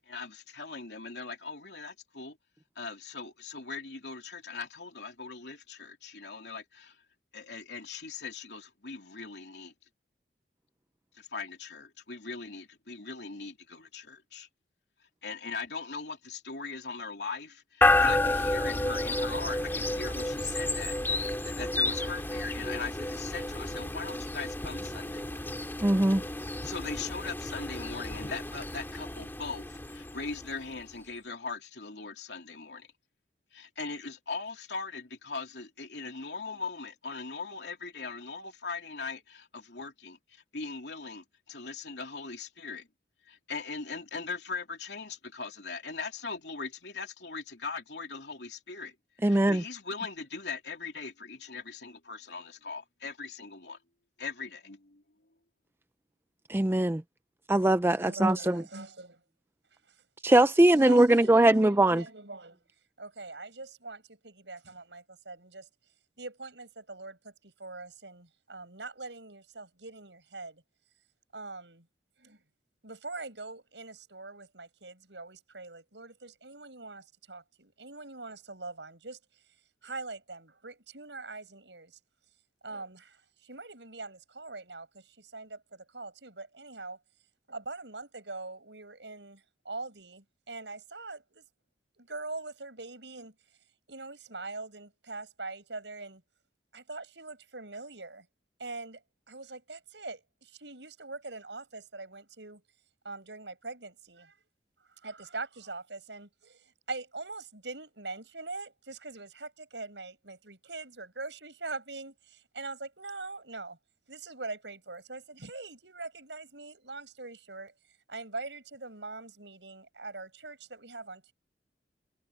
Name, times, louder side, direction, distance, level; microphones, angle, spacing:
voice 1, 0.1-2.4 2.7-7.0 7.3-9.7 11.1-14.5 15.2-25.5 26.6-32.9 33.5-42.9 43.3-48.9 49.2-53.8 54.2-55.0, left 4 dB, 75° left, 3.1 m, -40 dB
sound 1, 17.8-30.8, left 2 dB, 10° left, 2.4 m, -31 dB
voice 2, 25.8-26.2 49.2-49.6 56.5-57.0 57.5-58.6 60.2-62.0, right 1 dB, 15° right, 0.4 m, -21 dB
voice 3, 58.0-59.2 59.9-60.0 60.6-62.6 63.0-65.7 66.2-70.6 71.3-71.9 72.2-72.4 72.8-79.2 79.8-82.0 82.6-87.0 87.5-91.4 92.0-93.3 93.9-96.2 96.7-98.3 98.6-99.0 99.3-102.6 103.0-104.4 105.0-113.8 114.1-117.7 118.1-121.3, right 3 dB, 85° right, 7.4 m, -42 dB
head